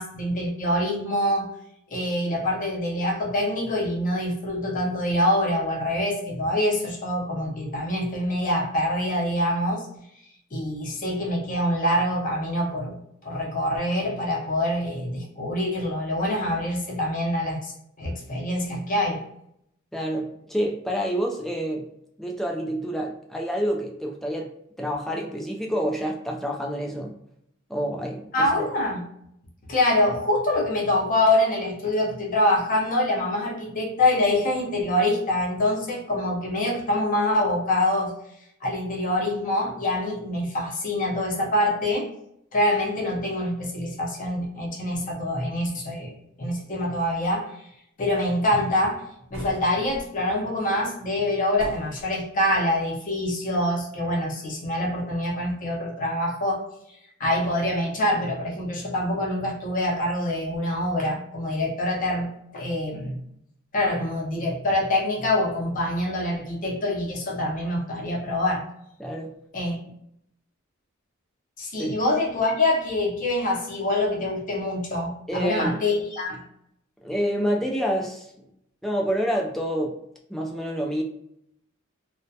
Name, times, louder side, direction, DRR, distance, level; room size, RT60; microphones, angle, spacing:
voice 1, 0.0-1.5 1.9-9.8 10.5-13.0 13.2-17.7 18.0-19.2 28.3-29.0 29.7-38.1 38.6-42.1 42.5-46.1 46.4-47.5 48.0-49.0 49.3-56.6 57.2-63.2 63.7-68.6 69.5-69.8 71.6-76.4, left 1 dB, 40° left, -1 dB, 0.6 m, -25 dB
voice 2, 19.9-21.9 22.2-24.5 24.8-27.1 27.7-28.7 69.0-69.3 71.8-71.9 75.3-75.8 77.0-78.3 78.8-80.0 80.3-81.0, equal, ahead, -1 dB, 0.3 m, -28 dB
sound 1, 49.3-50.0 51.6-52.1, equal, 70° right, 0.8 m, -40 dB
2.7 x 2.1 x 2.3 m, 0.74 s
head